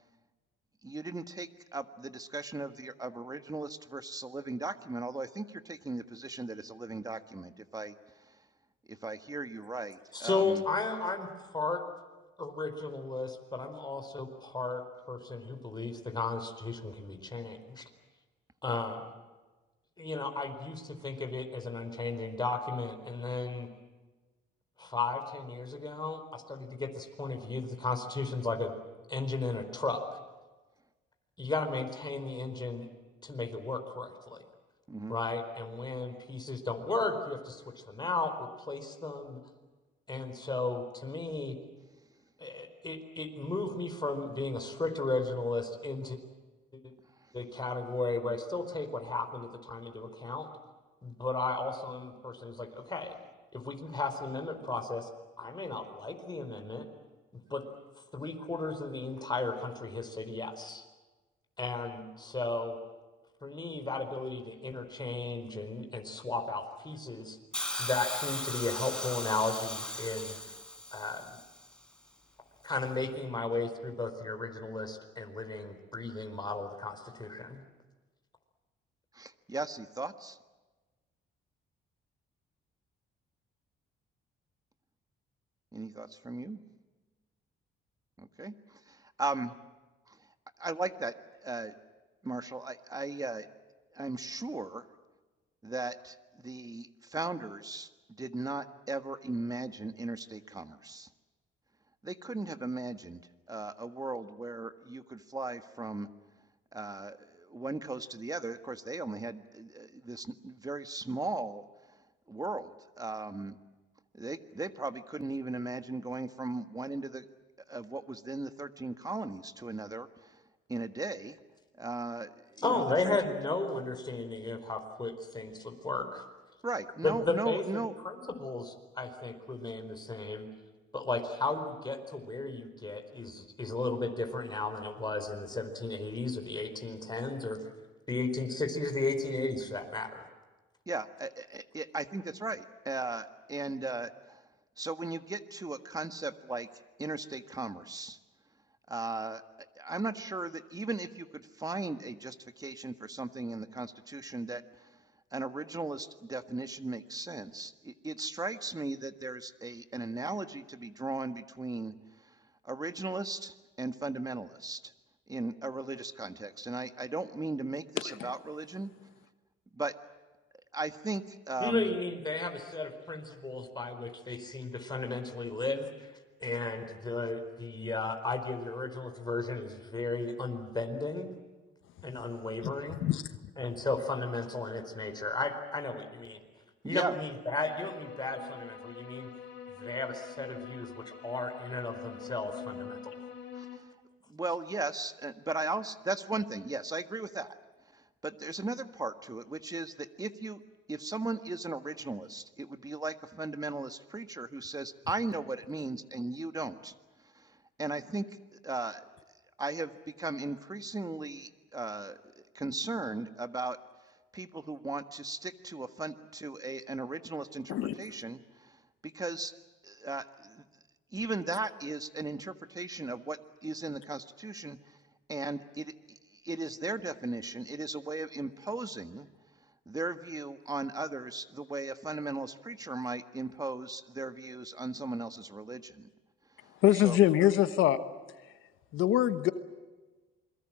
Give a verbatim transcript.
You didn't take up the discussion of the of originalist versus a living document, although I think you're taking the position that it's a living document, if I if I hear you right. So um, I, I'm part originalist, but I'm also part person who believes the Constitution can be changed. Um, you know, I used to think of it as an unchanging document, and then five, ten years ago, I started to get this point of view that the Constitution's like an engine in a truck. You got to maintain the engine to make it work correctly, mm-hmm. right? And when pieces don't work, you have to switch them out, replace them. And so to me, it, it moved me from being a strict originalist into the category where I still take what happened at the time into account, but I also am a person who's like, okay, if we can pass the amendment process, I may not like the amendment, but three quarters of the entire country has said yes. And so for me, that ability to interchange and, and swap out pieces, that seems to be a helpful analogy in uh, kind of making my way through both the originalist and living, breathing model of the Constitution. Yossi, thoughts? Any thoughts from you? Okay. Um, I, I like that. Uh, Marshall, I, I, uh, I'm sure that the founders did not ever imagine interstate commerce. They couldn't have imagined uh, a world where you could fly from uh, one coast to the other. Of course, they only had this very small world. Um, they, they probably couldn't even imagine going from one end of, the, of what was then the thirteen colonies to another in a day. Uh, oh, know, they had no understanding of how quick things would work. Right. No, the, the no, no. principles, I think, remain the same, but like how you get to where you get is is a little bit different now than it was in the seventeen eighties or the eighteen tens or the eighteen sixties or the eighteen eighties, for that matter. Yeah, I, I think that's right. Uh, and uh, so when you get to a concept like interstate commerce, uh, I'm not sure that even if you could find a justification for something in the Constitution that an originalist definition makes sense, it, it strikes me that there's a, an analogy to be drawn between originalist and fundamentalist in a religious context. And I, I don't mean to make this about religion, but I think... Um, you mean they have a set of principles by which they seem to fundamentally live, and the the uh, idea of the originalist version is very unbending and unwavering, and so fundamental in its nature. I, I know what you mean. You yeah. don't mean bad. You don't mean bad fundamental. You mean they have a set of views which are in and of themselves fundamental. Well, yes, but I also that's one thing. Yes, I agree with that. But there's another part to it, which is that if you if someone is an originalist, it would be like a fundamentalist preacher who says, I know what it means and you don't. And I think uh, I have become increasingly uh, concerned about people who want to stick to a fun, to a, an originalist interpretation, because uh, even that is an interpretation of what is in the Constitution, and it it is their definition. It is a way of imposing their view on others the way a fundamentalist preacher might impose their views on someone else's religion. This is Jim. Here's a thought. The word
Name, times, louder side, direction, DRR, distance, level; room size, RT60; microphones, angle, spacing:
voice 1, 0.8-8.3 8.9-10.6 34.9-35.1 47.2-47.3 79.1-80.4 85.7-86.6 88.2-89.5 90.1-90.2 90.6-91.1 91.4-91.7 92.2-93.5 93.9-94.9 95.6-101.1 102.0-103.2 103.5-106.1 106.7-111.6 112.3-113.6 114.1-117.3 117.7-120.4 120.7-121.4 121.8-123.2 126.6-127.9 140.9-144.4 144.8-146.7 147.0-148.2 148.9-149.4 149.7-155.0 155.3-162.3 162.6-164.9 165.3-168.9 169.7-169.9 170.7-171.9 186.8-187.1 193.5-193.9 194.3-197.5 197.9-200.6 200.9-206.9 207.2-208.4 208.6-209.0 209.6-213.8 214.1-219.5 219.8-220.6 221.1-225.0 225.3-229.3 229.9-236.1 236.9-237.2, right 2 dB, 20° right, 10 dB, 1.6 m, -37 dB
voice 2, 10.1-11.8 12.4-14.8 15.1-17.9 18.6-19.0 20.0-23.7 24.8-28.7 29.1-30.0 31.4-32.9 33.2-34.4 35.1-39.4 40.1-41.6 42.4-46.2 46.7-46.8 47.3-50.5 51.0-53.2 53.5-55.1 55.4-56.9 57.5-57.6 58.1-60.8 61.6-62.8 63.4-67.4 67.8-70.4 70.9-71.4 72.6-77.6 122.6-126.2 127.0-130.5 130.9-137.6 138.1-140.2 171.6-176.1 176.4-181.3 182.0-183.0 183.6-186.4 186.8-189.3 189.8-193.2, left 3 dB, 20° left, 6 dB, 4.6 m, -35 dB
Hiss, 67.5-71.7 72.7-72.8, left 1 dB, 5° left, 5.1 m, -37 dB
sound 1, 187.6-193.8, left 8 dB, 65° left, 4.1 m, -45 dB
voice 3, 236.8-238.0 238.9-239.5, left 13 dB, 85° left, 12 dB, 1.2 m, -24 dB
28.0 x 22.5 x 7.6 m, 1.2 s
cardioid pair, 90°, 20 cm